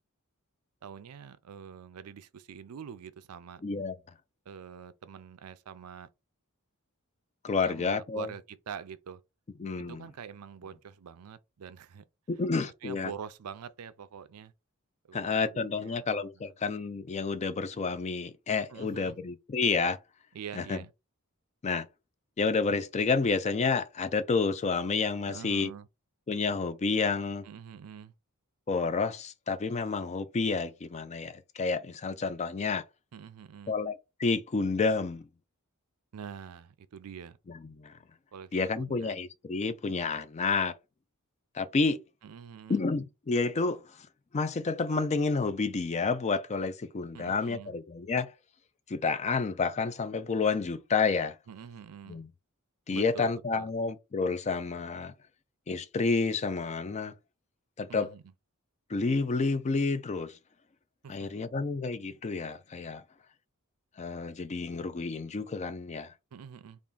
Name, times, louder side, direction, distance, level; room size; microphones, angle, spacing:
voice 1, 0.8-3.6 4.5-6.1 7.6-9.2 9.8-12.1 12.8-14.5 15.1-16.1 16.3-16.5 18.7-19.2 20.3-20.9 25.2-25.9 27.4-28.1 33.1-33.8 36.1-37.4 38.3-39.2 42.2-42.8 47.1-47.7 51.5-52.2 52.9-53.7 57.9-58.2 61.0-61.4 66.3-66.8, right 7 dB, 85° right, 0.5 m, -45 dB
voice 2, 3.6-3.9 7.4-8.3 9.6-10.0 12.3-13.1 15.1-20.0 20.5-20.8 21.6-21.9 22.4-25.7 26.3-27.4 28.7-32.8 33.7-33.9 34.2-35.2 37.6-38.0 38.5-40.7 41.5-42.0 42.7-44.0 44.3-48.3 48.9-51.3 52.1-52.3 52.9-55.1 55.7-57.1 57.8-58.1 58.9-60.4 61.1-63.0 64.0-66.1, left 4 dB, 30° left, 0.4 m, -30 dB
3.5 x 2.5 x 3.8 m
head